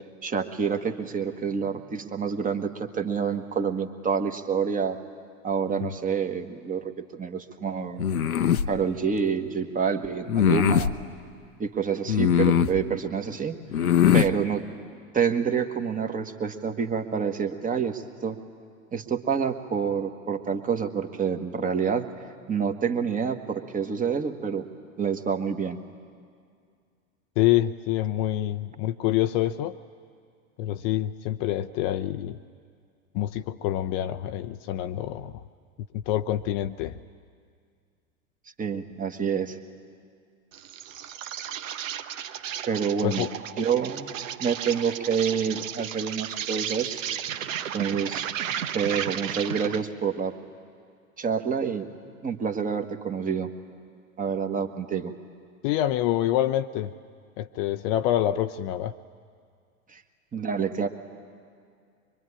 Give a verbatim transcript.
Shakira, que considero que es la artista más grande que ha tenido en Colombia en toda la historia. Ahora, no sé, los reggaetoneros como Mm, Karol G, J Balvin, mm, Maluma y cosas así, pero mm, eh, personas así. mm. Pero no tendría como una respuesta fija para decirte, ay, esto, esto pasa por, por tal cosa, porque en realidad no tengo ni idea por qué sucede eso, pero les va muy bien. Sí, sí, es muy, muy curioso eso, pero sí, siempre este, hay músicos colombianos ahí sonando en todo el continente. Sí, así es. Pero Pues, bueno, bu- yo me tengo que ir a hacer unas cosas. Entonces, te dejo. Muchas gracias por la charla y un placer haberte conocido, haber hablado contigo. sí, amigo, igualmente. Este, será para la próxima, ¿va? Dale, claro.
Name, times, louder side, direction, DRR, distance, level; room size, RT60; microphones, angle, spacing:
voice 1, 0.2-5.0 5.4-8.1 8.7-10.9 11.6-13.6 14.1-14.6 15.1-18.4 18.9-22.1 22.5-24.7 25.0-25.8 38.6-39.6 42.7-43.3 43.6-44.1 44.4-47.0 47.7-48.3 48.7-50.4 51.2-51.9 52.2-53.5 54.2-55.1 59.9-60.0 60.3-60.9, right 6 dB, 20° right, 6 dB, 1.6 m, -27 dB
sound 1, 8.0-8.7 10.3-10.9 12.1-12.8 13.7-14.3, left 9 dB, 80° left, 0.9 m, -21 dB
voice 2, 27.4-29.8 30.6-32.4 33.1-35.4 35.9-37.0 43.0-43.3 55.6-56.9 57.4-58.9, left 13 dB, 40° left, 9 dB, 0.7 m, -26 dB
Insect, 40.5-49.9, right 9 dB, 65° right, 1.2 m, -34 dB
24.5 x 23.0 x 10.0 m, 2.2 s
figure-of-eight pair, 90°, 42 cm